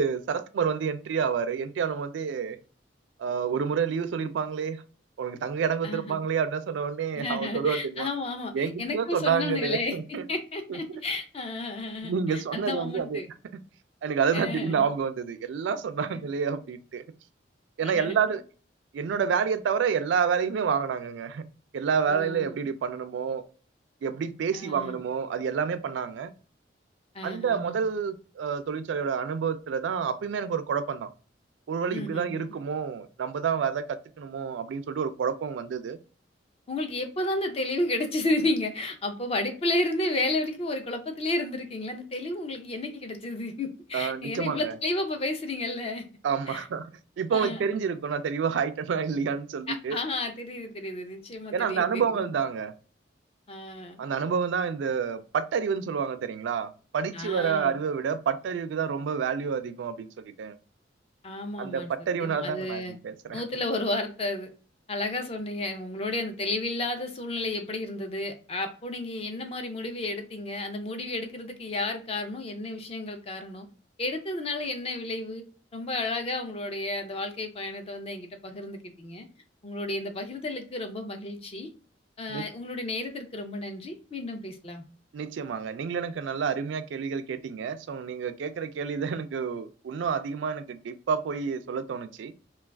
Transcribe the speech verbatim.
சரத்குமார் வந்து entry ஆவாரு. Entry ஆனம்போது அ ஒரு முறை லீவ் சொல்லியிருப்பாங்களே, உனக்கு தங்க இடம் குடுத்துருப்பாங்களே அப்படின்னு சொன்ன உடனே அவங்க சொல்லுவாங்க தெரியுமா? ஆமா, ஆமா. என்கிட்டயும் எனக்கும் சொன்னாங்கன்னு. சொன்னானுங்களே. அ, அ, நீங்க அந்த சொன்னது வந்து அது மொமெண்ட்டு. எனக்கு அ. அதுதான் திடீர்னு ஞாபகம் வந்தது. எல்லாம் சொன்னாங்களே அப்டின்ட்டு. ஏன்னா எல்லாரும் என்னோட வேலைய தவிர எல்லா வேலையுமே வாங்குனாங்கங்க. எல்லா ஓ! வேலையிலும் எப்டி எப்டி பண்ணணுமோ, எப்டி பேசி ஆ. வாங்கணுமோ, அது எல்லாமே பண்ணாங்க. அந்த ஆஹ. முதல் அ தொழிற்சாலையோட அனுபவத்துல தான் அப்பயுமே எனக்கு ஒரு குழப்பம் தான். ஒரு வேளை இப்டிதான் ம்ஹ்ம். இருக்குமோ! நம்ப தான் வேற ஏதாவது கத்துக்கணுமோ! அப்டின்னு சொல்லிட்டு ஒரு குழப்பம் வந்தது. உங்களுக்கு எப்பதான் அந்த தெளிவு கிடைச்சது நீங்க? அப்போ படிப்புல இருந்து வேலை வரைக்கும் ஒரு குழப்பத்திலேயே இருந்திருக்கீங்களா? அந்த தெளிவு உங்களுக்கு என்னைக்கு கிடைச்சது? ஆ ஏன்னா இவ்ளோ நிச்சயமாங்க. தெளிவா இப்ப பேசுறீங்கல்ல. ஆமா. இப்ப உங்களுக்கு ஆ. தெரிஞ்சிருக்கும். நான் தெளிவா ஆயிட்டேனா இல்லையான்னு அ சொல்லிட்டு. ஆஹா தெரியுது, தெரியுது. நிச்சயமா ஏன்னா அந்த தெரியுது. அனுபவங்கள் தாங்க. ஆ. அந்த அனுபவம் தான் இந்த பட்டறிவுன்னு சொல்லுவாங்க தெரியுங்களா? படிச்சு வர ஆ. அறிவ விட பட்டறிவுக்கு தான் ரொம்ப வேல்யூ அதிகம் அப்டின்னு சொல்லிட்டு. அந்த ஆமாமா. நிச்சயமா. பட்டறிவுனால அது தாங்க நான் இன்னைக்கு பேசுறேன். நூத்துல ஒரு வார்த்தை அது. அழகா சொன்னீங்க. உங்களுடைய அந்த தெளிவில்லாத சூழ்நிலை எப்படி இருந்தது? அப்போ நீங்க என்ன மாரி முடிவு எடுத்தீங்க? அந்த முடிவு எடுக்கிறதுக்கு யார் காரணம்? என்ன விஷயங்கள் காரணம்? எடுத்ததுனால என்ன விளைவு? ரொம்ப அழகா உங்களுடைய அந்த வாழ்க்கை பயணத்த வந்து என்கிட்ட பகிர்ந்துக்கிட்டீங்க. உங்களுடைய இந்த பகிர்தலுக்கு ரொம்ப மகிழ்ச்சி. அ நி உங்களுடைய நேரத்திற்கு ரொம்ப நன்றி. மீண்டும் பேசலாம். நிச்சயமாங்க. நீங்களும் எனக்கு நல்ல அருமையா கேள்விகள் கேட்டீங்க. ஸோ நீங்க கேட்கிற கேள்வி தான் எனக்கு இன்னும் அதிகமா எனக்கு டீப்பா போய் சொல்ல தோணுச்சு.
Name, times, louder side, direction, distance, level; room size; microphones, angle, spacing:
voice 1, 0.0-2.6 3.2-4.8 5.2-8.1 8.5-10.3 10.7-11.0 12.0-13.2 14.0-17.0 17.8-18.4 18.9-21.4 21.7-23.4 24.0-26.3 27.2-31.1 31.7-36.0 43.9-44.8 46.2-46.9 47.2-50.0 51.5-52.7 54.0-60.6 61.6-63.4 82.3-82.4 85.1-92.3, right 6 dB, 85° right, 0.3 m, -29 dB
voice 2, 5.8-6.2 7.2-10.0 10.3-13.3 14.3-14.9 17.8-18.1 22.1-22.5 24.5-25.0 27.1-27.7 31.9-32.4 36.7-46.0 46.5-46.6 47.3-47.7 49.7-52.0 53.5-54.1 57.1-57.7 61.2-61.9 62.2-62.9 63.3-64.5 64.9-73.7 74.0-75.4 75.7-79.3 79.6-81.7 82.2-84.8, left 2 dB, 35° left, 0.5 m, -32 dB
2.3 x 2.2 x 3.2 m
head